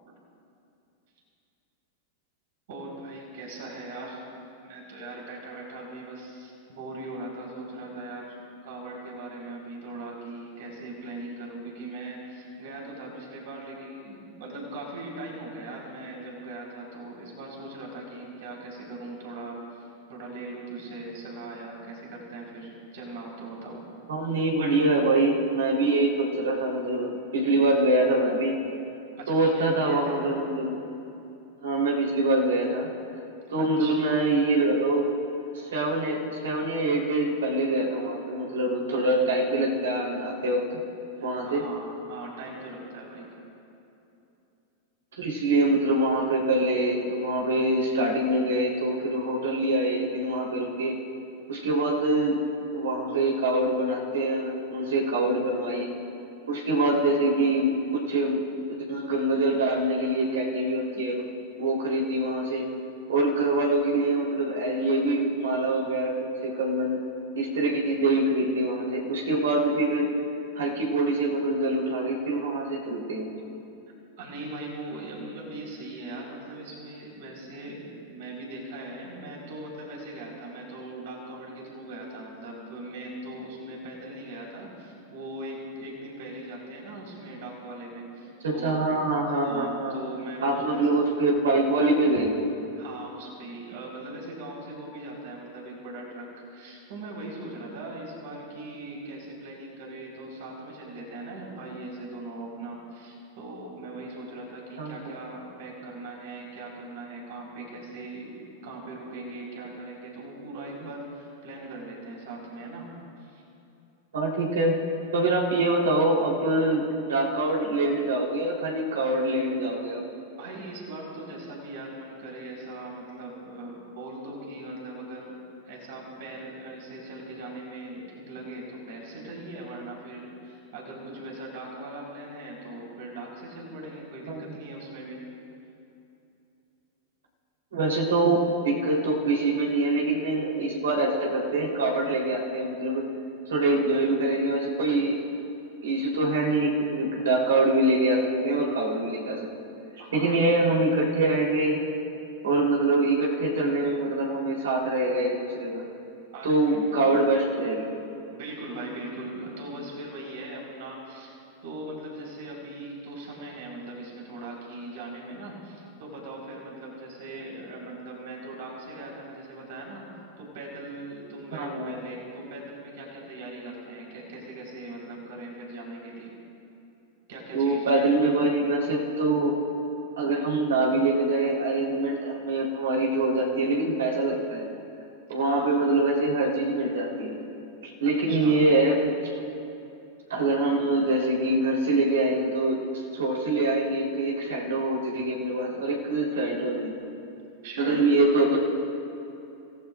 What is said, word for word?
और भाई कैसा है यार। मैं तो यार बैठा बैठा अभी बस बोर ही हो रहा था। सोच रहा था यार कावड़ के बारे में अभी थोड़ा कि कैसे प्लानिंग करूं, क्योंकि मैं गया तो था पिछले बार, लेकिन मतलब काफी टाइम हो गया यार मैं जब गया था। तो इस बार सोच रहा था कि क्या कैसे करूं, थोड़ा थोड़ा ले लूं तुझसे सलाह यार, कैसे करते हैं फिर। चलना हो तो बताओ। हाँ नहीं बढ़िया है भाई। मैं भी यही सोच रहा था मतलब पिछली बार गया था मैं भी। अच्छा, तो तुमने अच्छा भी था गया वहाँ था। मतलब हाँ मैं पिछली बार गया था। तो मतलब अच्छा। मैं ये लगा लो सेवन सेवन या एट डेज पहले गया था वहाँ पे। मतलब थोड़ा टाइम भी लगता है आने- आते वक्त वहाँ से। हाँ हाँ, टाइम तो लगता है भाई। तो इसलिए मतलब वहाँ पे पहले वहाँ पे स्टार्टिंग में गए तो फिर होटल लिया, एक दिन वहाँ पे रुके। उसके बाद वहाँ पे कावड़ बनाते हैं, उनसे कावड़ बनवाई। उसके बाद जैसे कि कुछ गंगा जल डालने के लिए कैनी भी होती है, वो खरीदी वहां से। और घर वालों के लिए मतलब ए- ये भी माला वगैरह कुछ कंगन इस तरह की चीजें भी खरीदी वहां से। उसके बाद फिर हर की पौड़ी से मतलब जल उठा के फिर वहां से चलते हैं। हाँ, नहीं भाई वो ये- मतलब ये सही है यार। मतलब इसमें वैसे मैं भी देखा है। मैं तो मतलब ऐसे गया था, मैं तो डाक कावड़ के थ्रू गया था। मतलब मैं तो उसमें पैदल नहीं गया था। वो एक एक दिन पहले ही जाते हैं ना उसमें डाक वाले में। अच्छा तो अच्छा, हाँ हाँ हाँ हाँ हाँ, हाँ। तो मैं आप उसमें मतलब उस पे बाइक वाली पे गए थे? हाँ उस पे ही अ, मतलब ऐसे गांव से वो भी जाता है, मतलब एक बड़ा ट्रक। तो मैं वही सोच रहा था इस बार की कैसे प्लानिंग करे, तो साथ में चल लेते हैं ना यार भाई, ऐसे दोनों अपना। तो मैं वही सोच रहा था कि क्या हाँ क्या पैक करना है, क्या करना है, कहाँ पे कैसे, कहाँ पे रुकेंगे, क्या करेंगे, तो वो पूरा एक बार प्लान कर लेते हैं साथ में, है ना। हाँ ठीक है। तो फिर आप ये बताओ, आप डाक कावड़ लेने जाओगे या खाली कावड़ लेने जाओगे आप? भाई इस बार तो जैसा भी यार मन करे ऐसा, मतलब अ, बोल दो कि मतलब अगर ऐसा पैर अ, से चल के जाने में ठीक लगे तो पैर से चलिए, वरना फिर अगर कुछ वैसा डाक वाला प्लान है तो फिर डाक से चल पड़ेंगे, कोई हाँ। दिक्कत नहीं है उसमें भी। वैसे तो दिक्कत तो किसी में नहीं है, लेकिन इस बार ऐसा करते हैं कावड़ लेके आते हैं मतलब थोड़ा एंजॉय भी करेंगे। वैसे कोई इशू तो है नहीं, डाक कावड़ भी लेके आ सकते हैं और कावड़ भी लेके आ सकते हैं। लेकिन हाँ ये हम इकट्ठे रहेंगे और मतलब इकट्ठे चलने में मतलब हमें साथ रहेगा एक दूसरे का। अरे तो बिल्कुल कावड़ बेस्ट रहेगी। बिल्कुल भाई बिल्कुल। तो बस फिर वही है अपना। तो मतलब जैसे अभी तो समय है मतलब इसमें थोड़ा कि जाने में ना। तो बताओ फिर मतलब जैसे अ, मतलब मैं तो डाक से गया था, मैं जैसे बताया ना। तो पैदल तुम हाँ गए हो हाँ। पहले, तो पैदल में क्या क्या तैयारी करते हैं, कै, कैसे कैसे मतलब करें फिर जाने के लिए, क्या क्या तो चीज पैदल में भाई वैसे तो अगर हम ना भी लेके जाए अरेंजमेंट हमें हमारी भी हो जाती है, लेकिन पैसा लगता है। वहां पे हाँ। मतलब ऐसे हर चीज मिल जाती है। लेकिन अच्छा। ये है, अगर हम जैसे कि घर से लेके आएंगे तो शॉर्ट से ले आएंगे, एक एक सैंडो हो जाएगी अपने पास और एक शर्ट हो जाएगी। मतलब शर्ट। ये दो दो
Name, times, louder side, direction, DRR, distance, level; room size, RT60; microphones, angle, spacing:
voice 1, 2.7-4.2 4.6-8.4 8.6-23.8 29.2-30.2 33.5-33.9 41.1-43.3 74.2-88.9 89.4-90.8 92.8-108.3 108.6-112.9 113.2-113.4 120.4-125.4 125.6-135.2 150.0-150.4 156.3-156.8 158.3-161.3 161.6-170.1 170.4-176.3 177.3-178.2 185.4-185.8 188.0-188.6 197.6-198.0, right 2 dB, 70° right, -2 dB, 4.0 m, -40 dB
voice 2, 24.1-28.6 29.3-30.8 31.6-32.9 33.5-35.1 35.5-40.8 41.2-41.6 45.2-51.0 51.5-52.4 52.7-55.9 56.5-58.4 58.8-61.3 61.6-62.7 63.1-67.0 67.3-70.1 70.6-73.3 88.4-90.0 90.4-92.5 104.8-104.9 114.1-114.7 115.1-120.0 134.3-134.4 137.7-143.0 143.5-145.2 145.8-149.5 150.1-151.8 152.4-155.9 156.4-157.9 171.5-172.0 177.5-179.6 180.2-184.7 185.3-187.4 187.8-189.3 190.3-197.1 197.8-198.6, right 2 dB, 85° right, -1 dB, 3.6 m, -24 dB
27.5 x 16.0 x 2.5 m, 2.8 s
hypercardioid pair, 110°, 0 cm